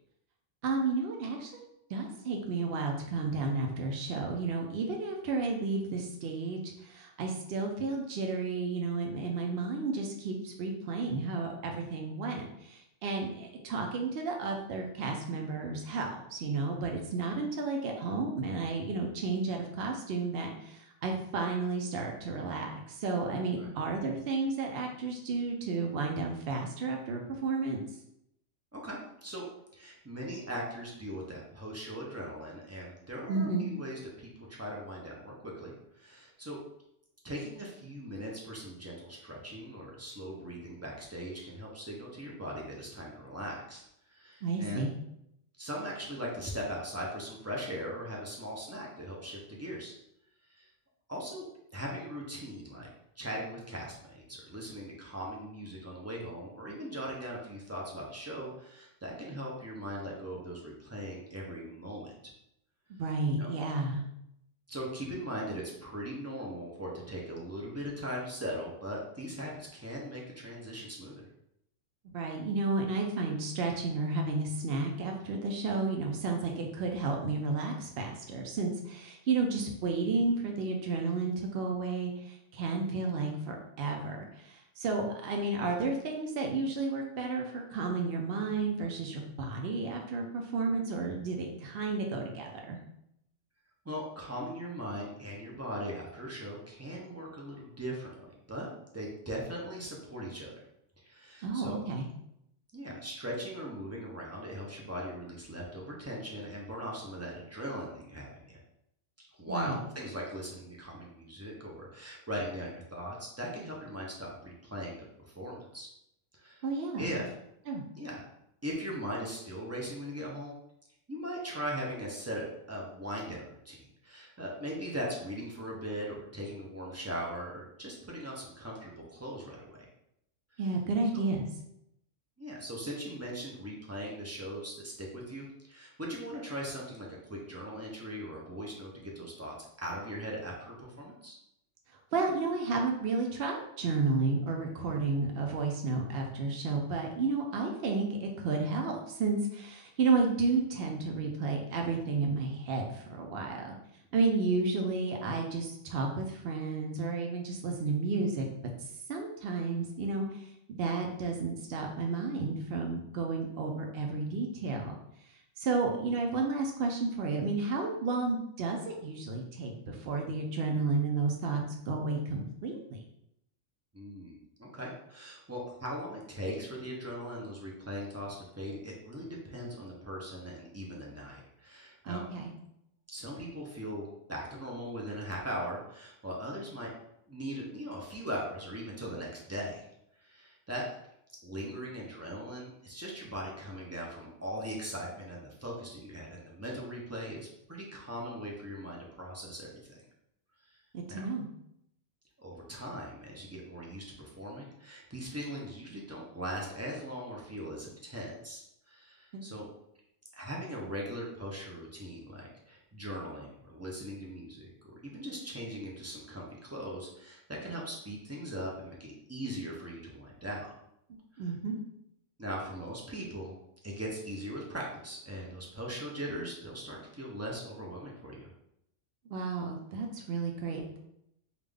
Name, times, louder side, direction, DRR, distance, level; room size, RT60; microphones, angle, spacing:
voice 1, 0.6-1.6 1.9-27.8 33.3-33.7 44.4-44.9 62.9-64.0 72.1-92.8 101.4-102.1 109.5-109.8 116.6-117.2 117.7-117.8 130.6-131.5 142.1-153.7 154.1-158.5 159.1-164.9 165.6-173.0 182.0-182.5 200.9-201.5 221.4-221.8 229.3-231.0, right 3 dB, 60° right, 1 dB, 0.7 m, -32 dB
voice 2, 28.7-29.5 29.7-36.6 37.2-44.9 45.6-49.9 50.6-50.7 51.1-51.5 51.7-52.9 53.2-62.3 63.4-63.5 64.7-71.2 93.8-98.1 98.5-100.6 101.0-101.8 102.7-108.6 109.4-115.9 116.4-116.6 117.0-117.3 118.0-118.2 118.6-120.6 121.1-129.8 131.1-131.2 132.4-141.4 173.9-182.2 183.1-186.9 187.3-189.9 190.2-190.9 191.4-199.8 200.7-200.8 201.1-201.3 202.4-209.7 210.4-220.7 221.3-221.4 222.4-223.5 223.8-228.5, equal, 25° right, -3 dB, 0.3 m, -40 dB
3.6 x 2.4 x 3.3 m, 0.78 s
omnidirectional pair, 1.3 m